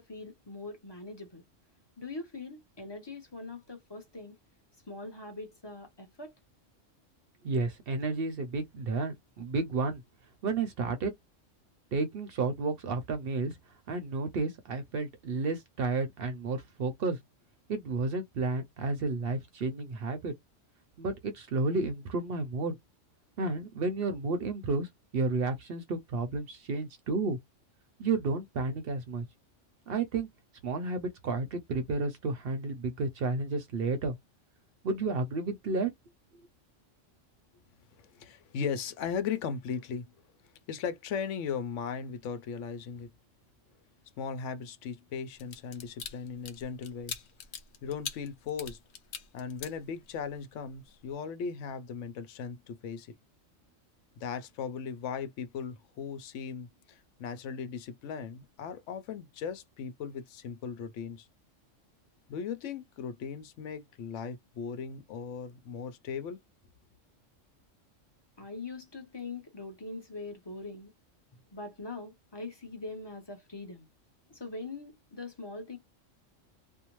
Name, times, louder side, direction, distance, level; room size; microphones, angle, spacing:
voice 1, 0.0-1.4 2.0-4.4 4.9-6.3 68.4-70.9 71.5-73.9 74.3-75.8, left 3 dB, 25° left, 0.7 m, -42 dB
voice 2, 7.4-10.0 10.4-11.1 11.9-13.5 13.9-17.2 17.7-20.3 21.0-22.7 23.4-24.9 25.1-27.4 28.0-29.2 29.9-30.3 30.6-34.1 34.8-35.9, right 3 dB, 60° right, 0.7 m, -31 dB
voice 3, 38.0-40.1 40.7-43.1 44.2-47.1 47.8-48.8 49.3-53.1 54.2-61.3 62.3-66.4, left 6 dB, 75° left, 0.9 m, -37 dB
sound 1, 45.4-50.4 50.8-51.0, left 8 dB, 60° left, 0.5 m, -42 dB
2.6 x 2.1 x 2.9 m
omnidirectional pair, 1.3 m